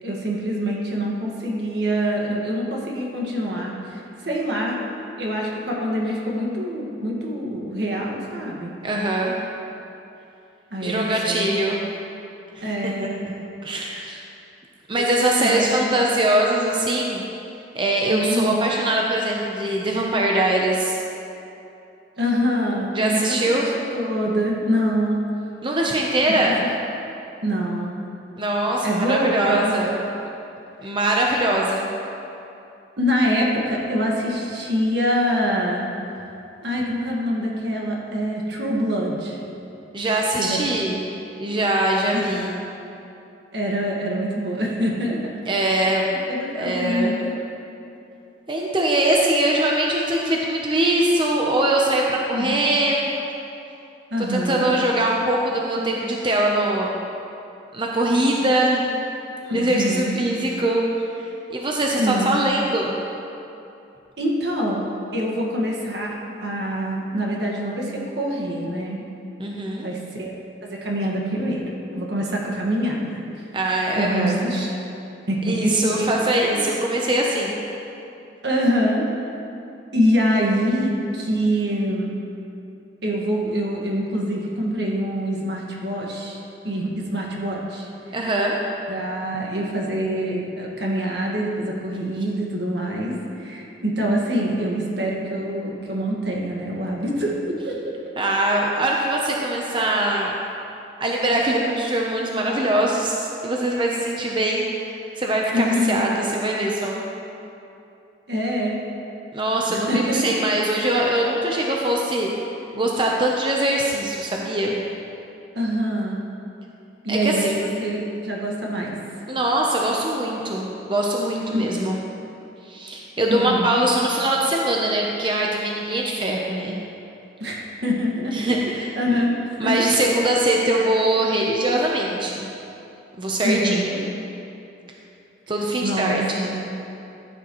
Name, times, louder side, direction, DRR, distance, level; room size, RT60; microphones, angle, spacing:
voice 1, 0.0-4.8 5.2-8.7 10.7-11.5 12.6-13.1 13.9-14.0 15.0-15.1 15.4-16.0 18.1-18.6 22.2-25.2 27.4-27.9 28.8-29.8 33.0-35.9 36.6-39.4 40.4-40.8 42.1-42.7 43.5-45.3 45.9-47.3 52.3-52.6 54.1-54.7 59.4-60.2 62.0-62.4 64.2-64.9 65.1-69.0 69.8-70.3 70.6-71.6 71.9-73.2 73.9-74.7 75.3-76.1 76.4-76.7 77.2-77.4 78.4-79.1 79.9-82.1 83.0-86.4 86.6-88.2 88.9-97.8 105.5-106.0 108.3-108.8 109.7-110.4 115.5-116.2 117.0-119.0 121.5-121.8 123.3-123.8 127.4-128.3 128.7-129.3 129.6-129.9 133.4-134.0 135.8-136.6, equal, 75° right, -2 dB, 1.7 m, -25 dB
voice 2, 8.8-9.4 10.8-11.8 12.6-12.9 13.2-13.3 13.6-14.2 14.9-17.2 17.7-21.0 22.9-23.7 25.6-26.6 28.4-29.9 30.8-31.9 39.9-42.6 45.5-46.1 46.5-47.1 48.5-53.1 54.3-56.9 57.7-58.9 59.5-60.8 61.5-63.0 69.4-69.9 73.5-74.4 75.5-77.6 88.1-88.6 98.2-100.3 101.0-107.0 109.3-112.3 112.7-114.8 117.1-117.5 119.3-122.0 122.7-126.8 128.3-129.2 129.6-132.5 133.2-134.0 135.5-136.5, right 1 dB, 25° right, -1 dB, 0.7 m, -22 dB
14.5 x 8.9 x 3.1 m, 2.8 s
head